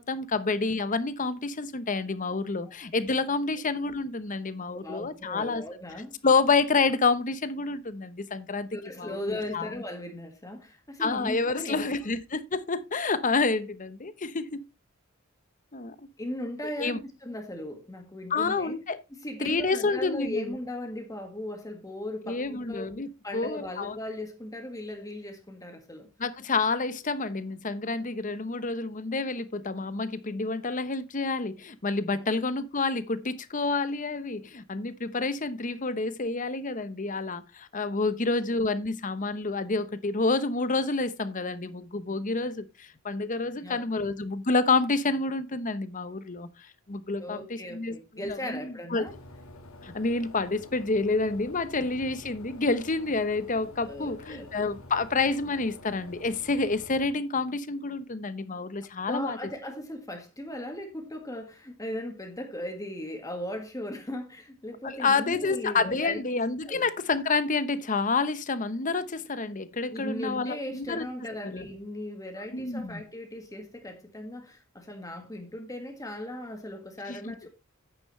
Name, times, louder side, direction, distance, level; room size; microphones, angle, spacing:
voice 1, 0.0-5.6 6.2-8.7 9.0-9.7 11.0-14.6 15.7-15.9 16.8-17.0 18.3-19.0 19.4-20.4 22.3-24.0 26.2-48.0 48.3-49.0 49.8-59.4 65.0-71.1 71.4-71.7 72.5-73.0 77.1-77.2, left 3 dB, 40° left, 0.9 m, -28 dB
voice 2, 4.7-6.2 8.7-12.0 16.2-18.7 19.1-22.9 23.2-26.1 32.3-32.4 43.6-44.0 47.2-49.1 53.9-54.5 58.8-66.4 66.7-66.9 69.9-77.5, left 1 dB, 15° left, 1.8 m, -38 dB
sound 1, 49.1-57.1, left 1 dB, 85° left, 1.8 m, -48 dB
9.8 x 9.1 x 3.2 m
head